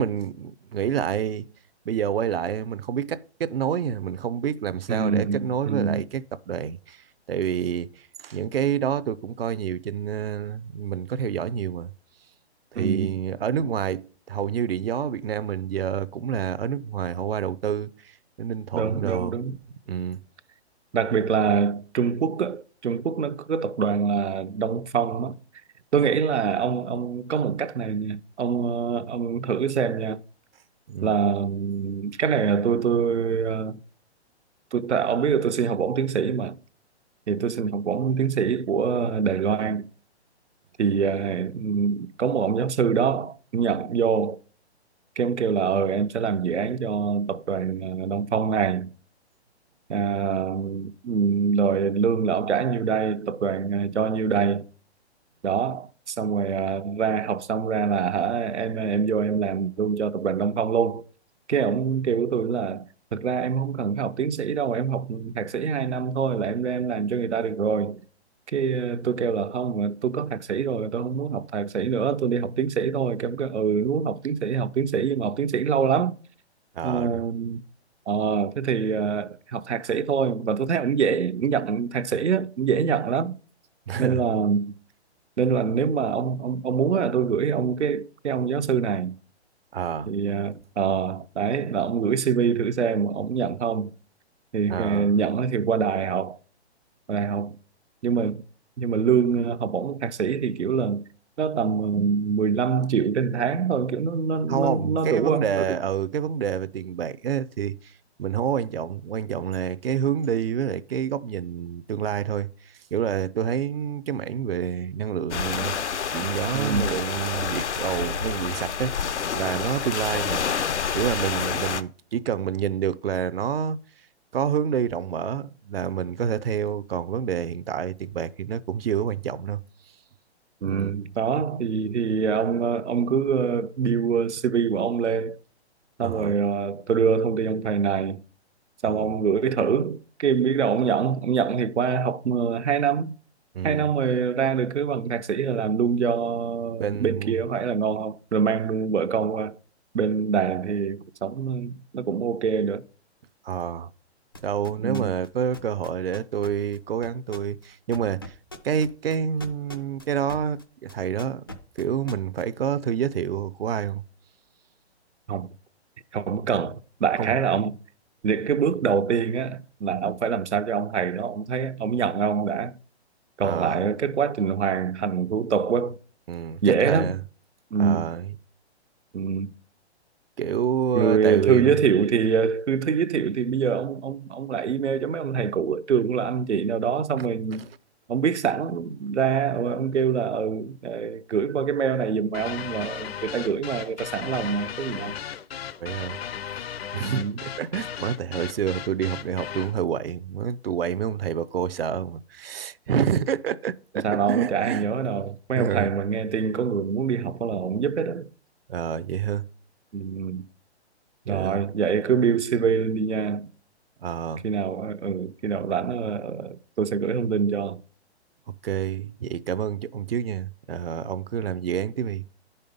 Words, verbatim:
Mình nghĩ lại bây giờ quay lại mình không biết cách kết nối nha, mình không biết làm sao để kết Ừm, nối với ừm. lại các tập đoàn. Tại vì những cái đó tôi cũng coi nhiều trên, ơ mình có theo dõi nhiều mà. Thì Ừm. ở nước ngoài hầu như điện gió Việt Nam mình giờ cũng là ở nước ngoài họ qua đầu tư, ở Ninh Thuận Đúng, đúng, đồ, đúng. ừm. Đặc biệt là Trung Quốc á, Trung Quốc nó có cái tập đoàn là Đông Phong á. Tôi nghĩ là ông ông có một cách này nha, ông, ơ, ông thử xem nha, là, Ừm. ừm, cái này là tôi tôi, ơ, tôi tạo ông biết là tôi xin học bổng tiến sĩ mà, thì tôi xin học bổng tiến sĩ của Đài Loan. Thì, à, ừm, có một ông giáo sư đó nhận vô, cái ổng kêu là "Ờ, em sẽ làm dự án cho tập đoàn, ờ, Đông Phong này. À, ừm, rồi lương là ổng trả nhiêu đây, tập đoàn, à, cho nhiêu đây." Đó, xong rồi, à, ra học xong ra là hả, em em vô em làm luôn cho tập đoàn Đông Phong luôn. Cái ổng kêu với tôi là "Thực ra em hông cần phải học tiến sĩ đâu, em học thạc sĩ hai năm thôi là em ra em làm cho người ta được rồi." Cái, ơ, tôi kêu là "Hông, ờ, tôi có thạc sĩ rồi, tôi hông muốn học thạc sĩ nữa, tôi đi học tiến sĩ thôi." Cái ổng kêu: "Ừ, muốn học tiến sĩ, học tiến sĩ nhưng mà học tiến sĩ lâu lắm." Ờ, Ờ, rồi. ờ, thế thì, ờ, học thạc sĩ thôi, và tôi thấy ổng dễ, ổng nhận thạc sĩ á, ổng dễ nhận lắm. Nên là nên là nếu mà ông ông ông muốn á, tôi gửi ông cái cái ông giáo sư này. Ờ. Thì, à, ờ, đấy, là ông gửi C-V thử xem ổng nhận không. Thì, ờ, Ờ. nhận á thì qua đài học, qua đài học. Nhưng mà nhưng mà lương, ơ, học bổng thạc sĩ thì, kiểu là, nó tầm, ờ, mười lăm triệu trên tháng thôi, kiểu, nó nó Hông, nó hông, nó cái đủ vấn hông? Nó đề đủ ừ, cái vấn đề về tiền bạc á thì mình hông có quan trọng, quan trọng là cái hướng đi với lại cái góc nhìn tương lai thôi. Kiểu là, tôi thấy cái mảng về năng lượng, ờ, điện gió, năng Ừm. lượng nhiệt cầu, năng lượng sạch á là nó tương lai mà. Kiểu là, mình mình chỉ cần mình nhìn được là nó có hướng đi rộng mở là mình có thể theo, còn vấn đề hiện tại tiền bạc thì nó cũng chưa có quan trọng đâu. Ừm. Ừm, đó, thì thì ông, ơ, ông cứ, ơ, build, ơ, C-V của ông lên, xong Ờ. rồi, ờ, tôi đưa thông tin ông thầy này, xong Ừm. ông gửi thử, cái biết đâu ổng nhận, ổng nhận thì qua học, ờ, hai năm, hai Ừm. năm rồi ra được cái bằng thạc sĩ là làm luôn cho bên kia có Bên phải là ngon hông? Rồi mang luôn vợ con qua, bên Đài thì cuộc sống nó nó cũng ô kê nữa. Ờ, đâu nếu Ừm. mà có cơ hội để tôi cố gắng tôi nhưng mà cái cái, ưm, cái đó thầy đó, kiểu, mình phải có thư giới thiệu của ai hông? Hông, hổng cần. Đại khái Không. là ông việc cái bước đầu tiên á là ông phải làm sao cho ông thầy đó ổng thấy ổng nhận ông đã. Còn lại Ờ. á cái quá trình hoàn thành thủ tục á, Ừm, chắc dễ lắm. là Ừm. ờ. Ừm. Kiểu, ơ, tại Rồi thư vì giới thiệu thì, ờ, thư thư giới thiệu thì bây giờ ông ông ông lại email cho mấy ông thầy cũ ở trường là anh chị nào đó, xong rồi ông viết sẵn ra, rồi ông kêu là "Ừ, ờ, gửi qua cái mail này giùm ông" là người ta gửi mà, người ta sẵn lòng mà, có gì đâu. Vậy hả? Ừm. Má, tại hồi xưa tôi đi học đại học tôi cũng hơi quậy, má, tôi quậy mấy ông thầy bà cô sợ mà. Sao đâu, chả ai nhớ đâu. Mấy ông thầy mà nghe tin có người muốn đi học á là ổng giúp hết á. Ờ, vậy hả? Ừm. Yeah. Rồi, vậy cứ build C-V lên đi nha. Ờ. Khi nào, ơ, ừ, khi nào rảnh, ơ, ờ, tôi sẽ gửi thông tin cho. Ô kê, vậy cảm ơn ch ông trước nha. Ờ, ông cứ làm dự án tiếp đi.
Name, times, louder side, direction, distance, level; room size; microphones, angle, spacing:
voice 1, 0.0-1.5 1.9-11.9 12.7-19.4 19.9-20.2 30.9-31.2 76.8-77.2 83.9-84.2 89.7-90.1 94.7-95.1 104.5-107.8 108.2-112.5 112.9-118.9 119.3-120.4 120.9-123.8 124.3-129.6 130.6-130.9 136.0-136.3 138.9-139.1 143.5-143.9 146.8-147.4 153.4-153.9 154.4-158.3 158.6-161.4 161.8-164.0 167.2-167.3 173.4-173.8 176.3-177.2 177.8-178.3 180.4-181.8 187.6-187.7 195.8-196.2 196.9-204.9 205.6-205.9 208.7-209.5 211.3-211.6 214.0-214.4 218.6-222.2, right 8 dB, 60° right, 0.5 m, -28 dB
voice 2, 4.9-6.0 12.7-13.1 18.7-19.6 20.9-25.4 25.9-30.2 31.0-33.8 34.7-36.6 37.3-39.9 40.8-44.4 45.2-48.9 49.9-54.6 55.4-61.0 61.5-62.8 63.1-68.0 68.5-76.2 76.8-77.6 78.1-83.4 84.0-84.7 85.4-89.1 90.1-93.9 94.5-96.4 97.1-97.5 98.0-98.4 98.8-101.0 101.4-105.8 116.5-116.9 130.6-135.4 136.0-138.2 138.8-143.1 143.6-149.6 149.9-152.8 154.8-155.1 165.3-165.5 166.1-167.8 168.2-172.8 173.4-176.0 176.6-177.1 177.7-178.1 179.1-179.5 180.9-187.7 188.1-195.1 197.0-197.4 204.0-208.3 209.9-210.4 211.3-213.5 214.4-217.8, right 6 dB, 90° right, 0.8 m, -25 dB
the sea, 115.3-121.8, left 6 dB, 85° left, 0.9 m, -28 dB
sound 1, 154.3-155.3 155.5-160.6 160.9-162.4, left 1 dB, 20° left, 0.4 m, -40 dB
sound 2, 192.3-199.8, left 8 dB, 65° left, 0.7 m, -36 dB
10.5 x 5.5 x 5.2 m
hypercardioid pair, 160°, 34 cm